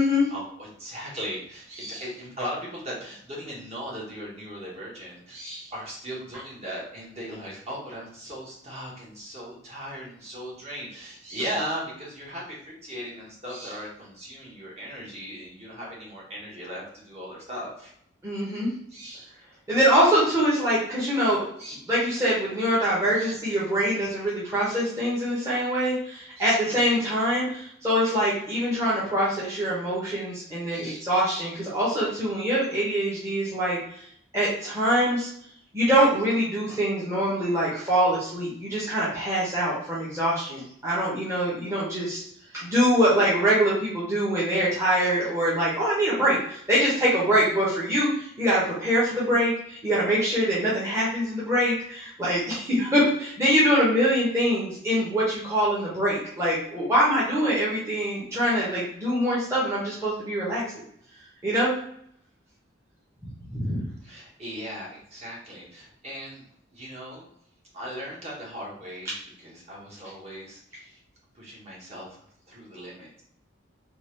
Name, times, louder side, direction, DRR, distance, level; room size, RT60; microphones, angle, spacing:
voice 1, 0.3-17.9 18.9-19.3 21.6-21.7 23.1-23.3 26.4-26.6 30.7-31.1 45.0-45.1 64.0-66.4 66.7-67.3 67.7-69.1 69.4-71.0 71.3-72.1 72.5-73.2, equal, 35° right, -4 dB, 1.2 m, -38 dB
voice 2, 18.2-18.7 19.7-21.4 21.9-33.8 34.3-35.3 35.7-42.2 42.5-60.6 61.4-61.7 63.6-63.8, equal, 15° right, -8 dB, 1.0 m, -24 dB
3.8 x 2.4 x 3.1 m, 0.67 s
head